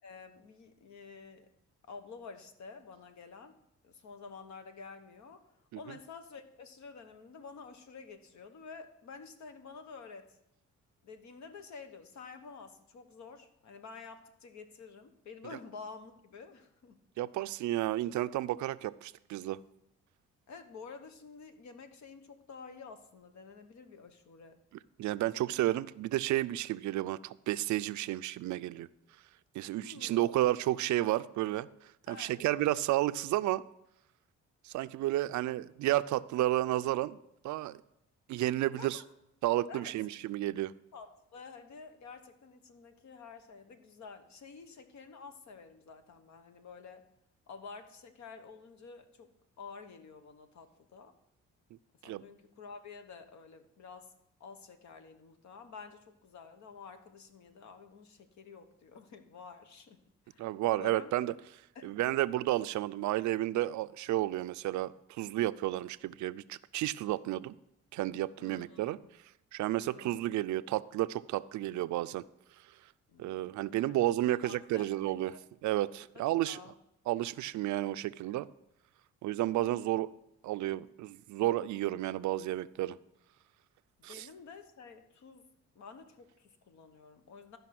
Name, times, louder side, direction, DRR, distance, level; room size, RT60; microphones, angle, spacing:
voice 1, 0.0-1.5 1.9-3.5 3.8-5.4 5.8-10.4 11.0-17.0 20.5-24.6 29.8-30.2 32.1-32.4 38.8-39.1 39.7-40.0 40.9-47.0 47.5-49.3 49.6-51.1 52.0-54.1 54.4-60.0 60.3-61.1 61.7-61.9 68.4-69.1 69.7-70.2 73.1-73.6 74.3-74.9 75.3-75.4 76.1-76.7 84.0-85.5 85.7-87.6, left 5 dB, 65° left, 8 dB, 1.2 m, -50 dB
voice 2, 17.2-19.6 25.0-28.9 29.5-31.7 32.1-33.6 34.6-37.2 37.4-37.8 38.3-39.0 39.4-40.7 52.0-52.2 60.4-61.3 61.8-67.5 67.9-69.0 69.5-72.2 73.2-75.4 75.6-76.6 77.1-78.5 79.2-80.1 80.4-83.0 84.0-84.3, right 15 dB, 75° right, 15 dB, 0.4 m, -32 dB
12.5 x 5.2 x 6.0 m, 0.83 s
cardioid pair, 90°, 30 cm